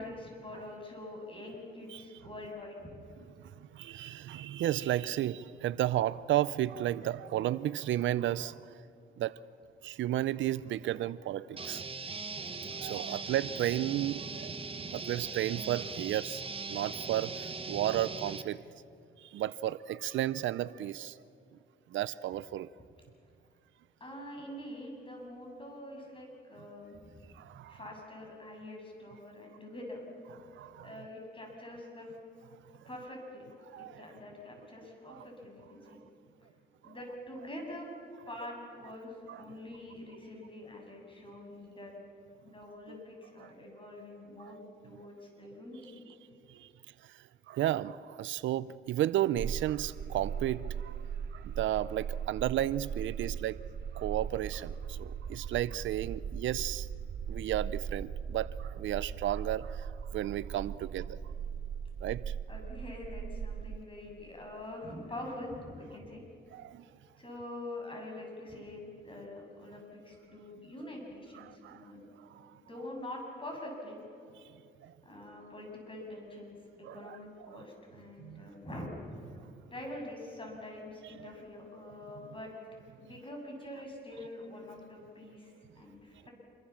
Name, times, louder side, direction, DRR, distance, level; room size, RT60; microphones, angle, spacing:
voice 1, 0.0-3.1 12.8-13.1 24.0-27.2 27.7-30.0 30.8-32.1 32.8-33.5 33.8-36.0 36.8-37.9 38.3-41.9 42.4-44.6 44.8-46.0 62.5-66.2 67.2-72.1 72.6-74.0 75.0-79.0 79.7-82.5 83.0-86.3, left 1 dB, 25° left, 1 dB, 7.6 m, -45 dB
voice 2, 3.4-8.7 9.2-9.4 9.8-11.8 12.8-14.5 14.9-16.4 16.7-18.6 19.2-21.2 21.9-22.7 27.3-27.8 30.5-30.9 33.7-34.1 35.1-35.2 36.8-36.9 39.3-39.4 43.4-43.5 46.5-46.7 47.0-51.1 51.3-53.6 53.9-56.9 57.3-61.2 62.0-62.3 66.5-66.8 71.3-71.9 72.2-72.5 74.8-74.9 76.8-77.2 77.4-77.6 78.2-78.4 79.4-79.5 81.0-81.3, right 13 dB, 70° right, 17 dB, 0.6 m, -33 dB
sound 1, 11.6-18.4, right 4 dB, 30° right, 1.4 m, -40 dB
sound 2, 49.4-63.8, right 7 dB, 55° right, 1.2 m, -39 dB
26.5 x 23.0 x 7.3 m, 2.6 s
cardioid pair, 90°, 20 cm